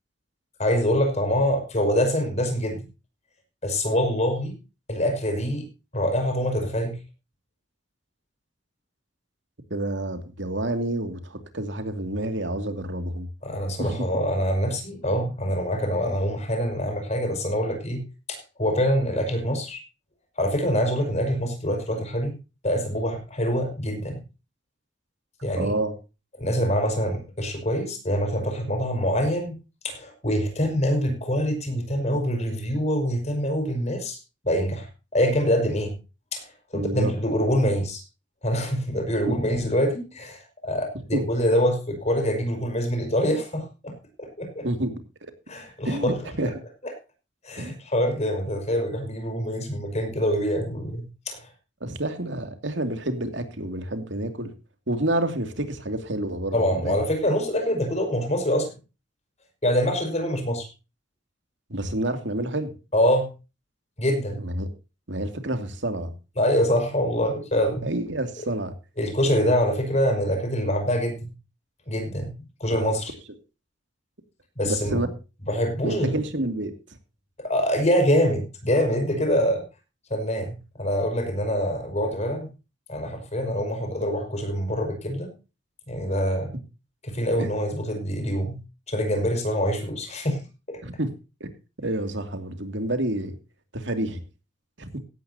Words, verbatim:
عايز اقول لك طعمها هو دسم دسم جدا، بس والله الاكله دي رائعه فوق ما تتخيل. كده بتجوعني وبتحط كذا حاجة في دماغي عاوز أجربهم. انا صراحه انا عن نفسي اه انا لو معاك، انا انا هقوم حالا اعمل حاجه، بس انا اقول لك ايه. هو فعلا الاكل في مصر، على فكره انا عايز اقول لك ان الاكل في مصر دلوقتي في الوقت الحالي بقى سبوبه حلوه جدا. يعني اه. الناس اللي معاها مثلا قرش كويس تلاقيها مثلا فتحت مطعم معين، ويهتم قوي بالكواليتي ويهتم قوي بالريفيور ويهتم قوي بالناس، بقى ينجح ايا كان بيقدم ايه. طب بتقدم بالظبط. رجول مايز ده بيقول رجول مايز دلوقتي. آه، دي كل دوت في الكواليتي هجيب رجول مايز من ايطاليا الحوار الحوار ده انت تتخيل يروح يجيب رجول مايز من مكان كده ويبيع. أصل إحنا إحنا بنحب الأكل وبنحب ناكل وبنعرف نفتكس حاجات حلوة برضه، طبعا، خد وعلى بالك. فكره نص الاكل اللي بتاكله مش مصري اصلا. يعني المحشي ده تقريبا مش مصري. بس بنعرف نعمله حلو. اه، جدا. ما هي ما هي الفكرة في الصنعة. ايوه صح والله فعلا. هي الصنعة. الكشري ده على فكره من الاكلات اللي بحبها جدا جدا، الكشري المصري. بس بس ما ما ما بحبوش غ- يتاكلش من البيت. آه، يا جامد جامد انت كده فنان. انا اقول لك ان انا جوعت فعلا. انا حرفيا انا اقوم اخد اضرب واحد كشري من بره بالكبده. يعني ده كفيل قوي ان هو يظبط لي اليوم، عشان الجمبري الصراحه معيش فلوس ايوه صح، برضه الجمبري تفريحي.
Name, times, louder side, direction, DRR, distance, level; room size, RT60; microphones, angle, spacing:
voice 1, 0.6-2.8 3.6-4.6 4.9-5.7 5.9-7.0 13.4-19.8 20.4-22.4 22.6-24.2 25.4-25.7 26.4-29.6 29.8-34.2 34.4-34.9 35.1-35.9 36.3-38.0 38.4-43.9 44.2-44.7 45.5-46.1 46.4-46.5 46.8-46.9 47.4-51.5 56.5-58.7 59.6-60.7 62.9-63.3 64.0-64.4 66.4-67.9 69.0-71.3 71.9-72.3 72.6-73.1 74.6-75.1 75.5-76.1 77.4-79.6 80.1-82.5 82.9-85.3 85.9-86.5 87.0-88.6 88.9-90.8, equal, 35° left, 5 dB, 5.4 m, -25 dB
voice 2, 9.7-13.3 13.8-14.0 25.6-25.9 36.7-37.1 39.3-39.4 41.1-41.2 44.6-44.9 45.2-45.3 45.8-46.5 47.6-47.7 51.8-54.5 54.9-57.0 61.7-62.7 64.4-64.7 65.1-66.1 67.8-68.7 72.7-72.9 74.6-75.1 75.8-76.7 87.4-87.5 90.8-91.1 91.4-91.5 91.8-93.3 93.7-94.2 94.8-95.0, right 1 dB, 65° right, 7 dB, 2.6 m, -28 dB
16.5 x 12.5 x 2.9 m, 0.31 s
head